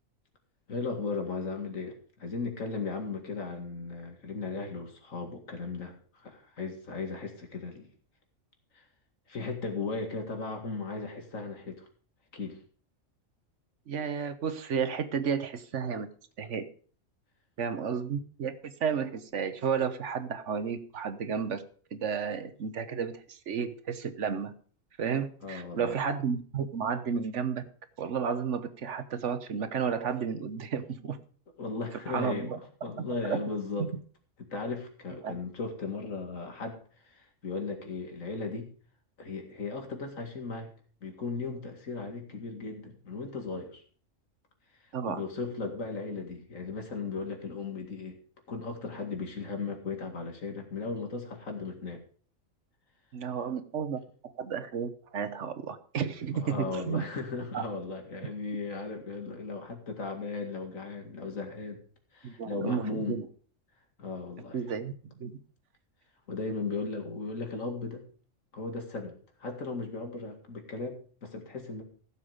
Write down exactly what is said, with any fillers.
ايه الاخبار يا معاذ؟ عامل ايه؟ عايزين نتكلم يا عم كده عن كلمنا عن الاهل والصحاب والكلام ده. عايز عايز احس كده ال- في حته جوايا كده تبعهم، عايز احسها ناحيتهم. احكيلي. يا بص، هي الحتة دي تحسها يا ما تحسهاش. فاهم قصدي؟ يا تحسها يا ما تحسهاش. هو لو في حد حواليك وحد جنبك كده، انت كده بتحس ايه؟ بتحس بلمة. فاهم؟ اه ولو في والله. حد معدي من جنبك، والله العظيم ما بتطيق حتى تقعد في المكان ولا تعدي من قدامه. والله سبحان الله. ايوه والله ايوه بالظبط. انت عارف ك- كان شفت مره حد بيقول لك ايه العيله دي، هي هي اكتر ناس عايشين معاك، بيكون ليهم تاثير عليك كبير جدا من وانت صغير. طبعا. وبيوصف لك بقى العيلة دي، يعني مثلا بيقول لك الأم دي إيه، بتكون أكتر حد بيشيل همك ويتعب علشانك من أول ما تصحى لحد ما تنام. لا، هو من أول ما لحد آخر يوم في حياتها والله. آه والله. آه والله، يعني عارف لو حتى تعبان، لو جعان، لو زهقان، لو الأم في الدنيا. مهموم. آه والله. مفيش زي. ودايما بيقول لك ويقول لك الأب ده هو ده السند، حتى لو مش بيعبر بالكلام بس بتحس إن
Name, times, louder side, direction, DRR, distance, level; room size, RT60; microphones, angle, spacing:
voice 1, 0.7-7.9 8.7-8.8 9.3-11.8 12.3-12.6 25.4-26.0 31.6-33.9 34.4-36.8 37.1-38.7 39.2-40.7 41.0-43.8 45.0-48.2 48.5-52.0 56.3-61.8 62.1-63.2 64.0-64.6 66.3-68.1 68.5-69.1 69.4-71.8, left 4 dB, 90° left, 4 dB, 2.5 m, -36 dB
voice 2, 13.9-16.1 16.4-16.6 17.6-21.6 21.9-24.5 25.0-27.6 28.0-31.2 32.1-32.6 33.3-33.4 35.2-35.4 44.9-45.2 53.1-57.0 57.5-57.6 62.2-63.3 64.5-64.9 65.2-65.3, right 6 dB, 65° right, 11 dB, 1.3 m, -32 dB
15.0 x 7.3 x 5.0 m, 0.43 s
omnidirectional pair, 1.3 m